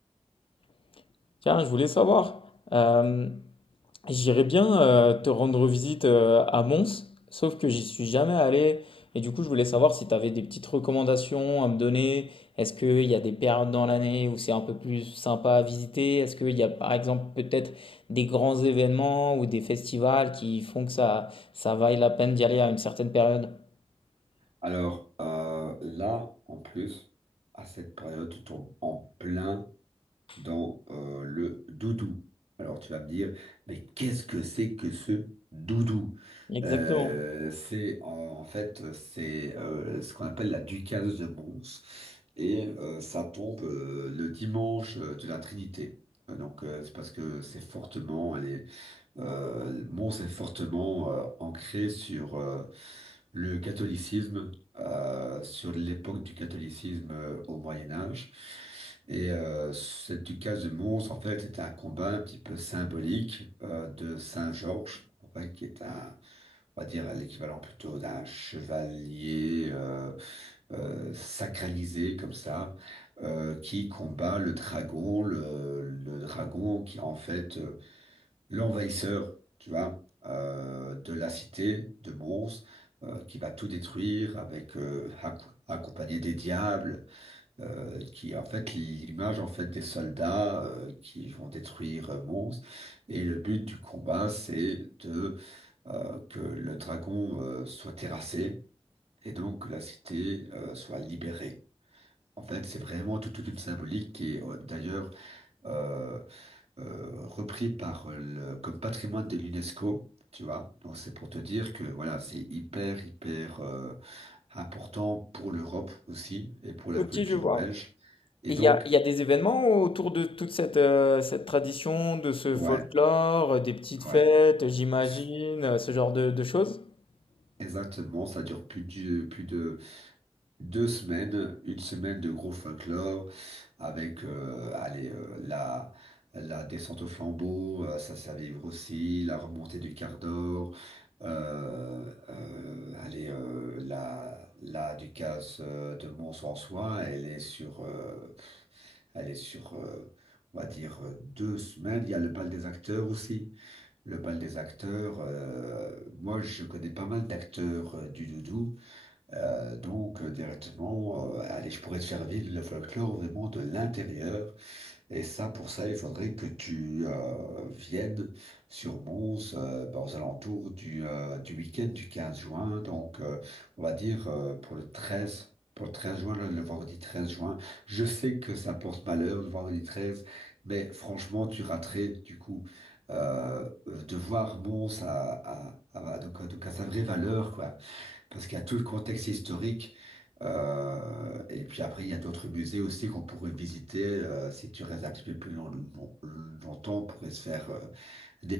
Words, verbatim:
Tiens, je voulais savoir, euh, j'irais bien euh, te rendre visite euh, à Mons, sauf que j'y suis jamais allé. Et du coup, je voulais savoir si tu avais des petites recommandations à me donner. Est-ce qu'il y a des périodes dans l'année où c'est un peu plus sympa à visiter? Est-ce qu'il y a par exemple peut-être des grands événements ou des festivals qui font que ça, ça vaille la peine d'y aller à une certaine période? Alors euh, là, en plus, à cette période, tu tombes en plein dans euh, le doudou. Alors tu vas me dire, mais qu'est-ce que c'est que ce doudou? Exactement. Euh, c'est en, en fait c'est euh, ce qu'on appelle la Ducale de Mons et euh, ça tombe euh, le dimanche euh, de la Trinité. Euh, Donc euh, c'est parce que c'est fortement, elle est, euh, Mons est fortement euh, ancré sur euh, le catholicisme, euh, sur l'époque du catholicisme euh, au Moyen Âge. Et euh, cette ducasse de Mons, en fait, était un combat un petit peu symbolique euh, de Saint Georges, en fait, qui est un, on va dire, l'équivalent plutôt d'un chevalier euh, euh, sacralisé comme ça, euh, qui combat le dragon, le, le dragon qui est en fait euh, l'envahisseur, tu vois, euh, de la cité de Mons, euh, qui va tout détruire avec euh, ac- accompagné des diables euh, qui est en fait l'image en fait des soldats euh, qui vont détruire euh, Mons. Et le but du combat, c'est de euh, que le dragon euh, soit terrassé et donc que la cité euh, soit libérée. En fait, c'est vraiment toute, toute une symbolique qui est euh, d'ailleurs euh, euh, repris par le, comme patrimoine de l'UNESCO, tu vois. Donc c'est pour te dire que voilà, c'est hyper, hyper euh, important pour l'Europe aussi et pour la Ok, je culture vois. belge. Et Et il y a, donc, il y a des événements autour de toute cette, euh, cette tradition, de ce ouais, folklore, euh, des petites ouais, fêtes, j'imagine, euh, ce genre de, de choses? exactement, ça dure plus de, plus de deux semaines, une semaine de gros folklore avec euh, allez, euh, la, la descente au flambeau, euh, ça, ça vivre aussi, la remontée du quart d'or, euh, euh, allez, euh, la, la Ducasse euh, de Mons en soi, elle est sur, euh, elle est sur euh, on va dire, euh, deux semaines. Il y a le bal des acteurs aussi. Le bal des acteurs, euh, moi je connais pas mal d'acteurs euh, du doudou. Euh, donc, euh, directement, euh, allez, je pourrais te faire vivre le folklore vraiment de l'intérieur. Et ça, pour ça, il faudrait que tu euh, viennes sur Mons euh, ben, aux alentours du, euh, du week-end du quinze juin. Donc, euh, on va dire euh, pour le treize, pour le treize juin, le, le vendredi treize juin. Je sais que ça porte malheur le vendredi treize, mais franchement, tu raterais du coup euh, de voir Mons à, à, à- donc, donc à sa vraie valeur, quoi parce qu'il y a tout le contexte historique. Euh, et puis après, il y a d'autres musées aussi qu'on pourrait visiter. Euh, si tu restes un petit peu plus long- long- longtemps, on pourrait se faire euh, des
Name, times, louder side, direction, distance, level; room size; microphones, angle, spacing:
voice 1, 1.5-3.4 4.0-23.6 30.3-30.4 36.5-37.1 116.9-117.7 118.5-126.9, left 4 dB, 60° left, 0.4 m, -25 dB
voice 2, 24.6-27.0 27.5-29.7 30.4-32.2 32.6-45.9 46.3-65.0 65.3-78.2 78.5-98.6 99.2-101.6 101.9-102.1 102.4-110.1 110.3-118.2 118.4-118.8 122.5-122.9 124.0-124.2 125.0-125.2 127.6-130.1 130.6-175.5 175.8-198.5, right 1 dB, 85° right, 2.2 m, -35 dB
15.0 x 9.0 x 2.4 m
wide cardioid pair, 45°, 10 cm